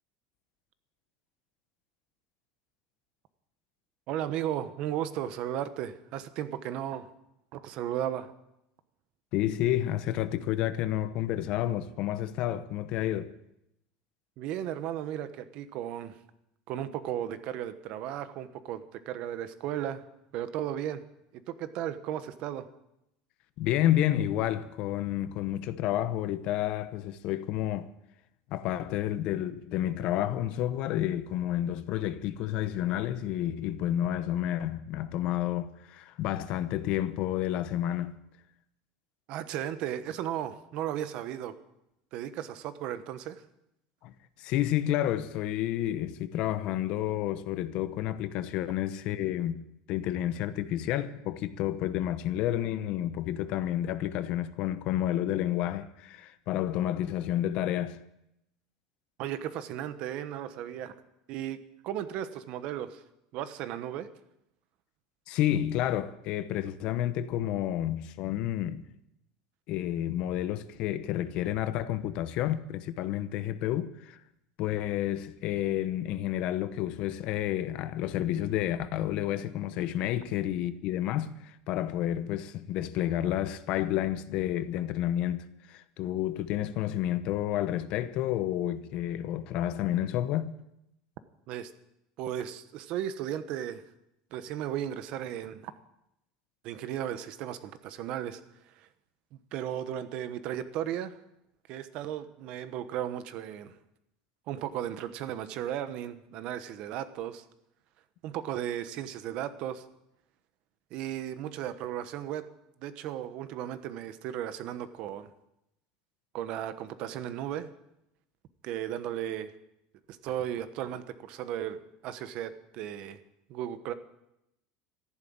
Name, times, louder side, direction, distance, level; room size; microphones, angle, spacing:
voice 1, 4.1-7.1 7.5-8.3 14.4-16.2 16.7-20.0 20.3-21.0 21.3-22.7 39.3-41.5 42.1-43.4 59.2-60.9 61.3-61.6 61.8-63.0 63.3-64.1 91.5-91.7 92.2-93.8 94.3-95.7 96.6-98.4 98.8-98.9 99.5-101.2 101.7-103.8 104.5-107.4 108.2-109.8 110.9-112.4 112.8-115.3 116.3-117.7 118.6-119.5 120.1-123.2 123.5-123.9, right 11 dB, 50° right, 1.1 m, -35 dB
voice 2, 9.3-13.3 23.6-27.9 28.5-38.2 44.0-44.1 44.4-49.6 49.9-58.0 65.3-68.8 69.7-74.2 74.6-90.6, left 12 dB, 50° left, 0.9 m, -30 dB
14.0 x 11.0 x 8.7 m
supercardioid pair, 155°, 2 cm